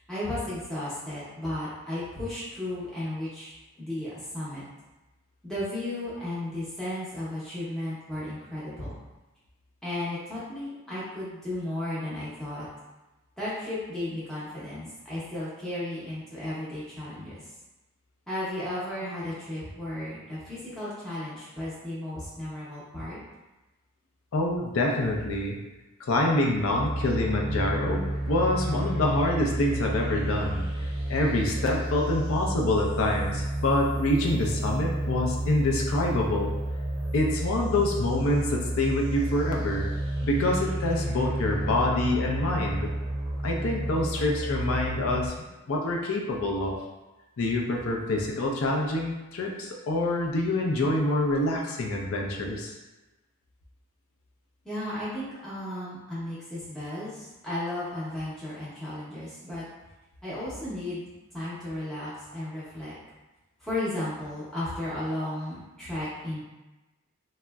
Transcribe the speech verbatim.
I was exhausted, but I pushed through and reached the summit. The view and the sense of achievement were incredible, and it taught me I could do more than I thought. That trip gave me confidence I still carry into everyday challenges. Have you ever had a trip where the physical challenge was the most memorable part? Oh, definitely. Climbing Mount Kilimanjaro was one of the hardest things I've ever done. Every step felt impossible at times, but reaching the summit was indescribable. It's one of those moments that stay with you forever because it tests both your body and mind. I think those trips remind us what we're capable of. Do you prefer physical challenging trips or do you enjoy more relaxing adventures? Yeah, I think um a mix is best. I love adventure and challenges, but I also need time to relax and reflect. For example, after a long trek in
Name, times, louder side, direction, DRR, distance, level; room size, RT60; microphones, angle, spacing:
voice 1, 0.1-3.5 3.8-4.6 5.4-8.9 9.8-12.6 13.4-17.3 18.3-23.2 54.6-59.6 60.2-61.0 61.3-62.9 63.6-66.4, left 1 dB, ahead, -11 dB, 0.6 m, -34 dB
voice 2, 24.3-25.6 26.0-30.7 31.1-36.5 37.1-39.9 40.2-42.9 43.4-46.8 47.4-52.7, left 1 dB, 70° left, 0 dB, 0.5 m, -26 dB
sound 1, 26.7-45.3, right 1 dB, 25° right, 0.8 m, -31 dB
3.6 x 2.1 x 2.2 m, 1.1 s
head